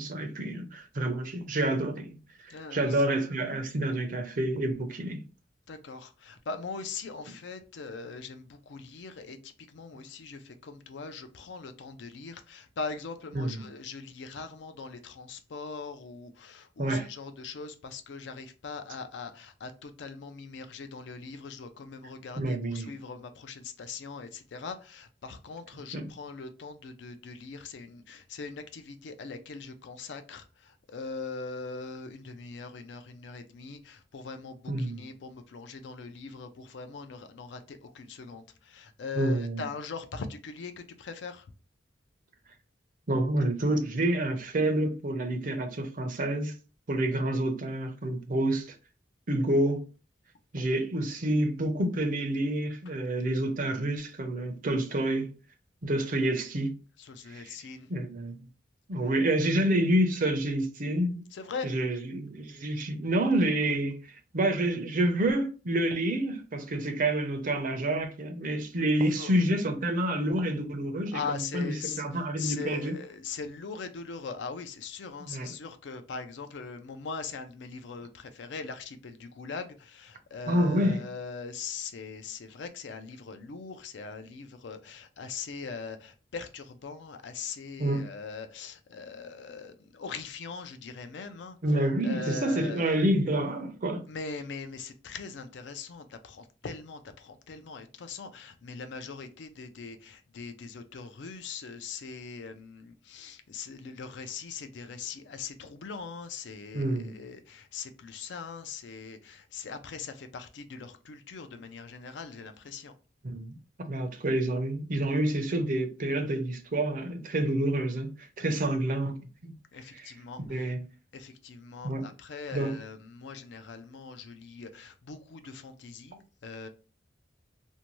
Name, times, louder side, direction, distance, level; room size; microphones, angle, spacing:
voice 1, 0.0-2.2 2.4-5.2 13.3-13.6 16.8-17.1 22.4-22.9 25.9-26.0 34.7-35.0 39.2-39.6 43.1-46.5 46.9-48.8 49.3-49.9 50.5-55.3 55.8-56.7 57.3-57.5 57.9-58.5 58.9-61.2 61.6-72.9 75.3-75.5 80.5-81.0 87.8-88.1 91.6-94.0 106.7-107.2 113.2-113.6 113.9-119.1 119.4-119.5 119.9-120.1 120.5-120.8 121.8-122.0 122.5-122.7, right 1 dB, 50° right, 0.5 m, -28 dB
voice 2, 2.5-3.0 5.7-41.5 57.0-57.9 59.0-59.1 61.3-61.7 69.2-69.4 71.1-93.0 94.1-112.9 118.4-118.6 119.7-120.7 121.1-126.7, left 5 dB, 70° left, 0.4 m, -41 dB
2.6 x 2.2 x 2.9 m
head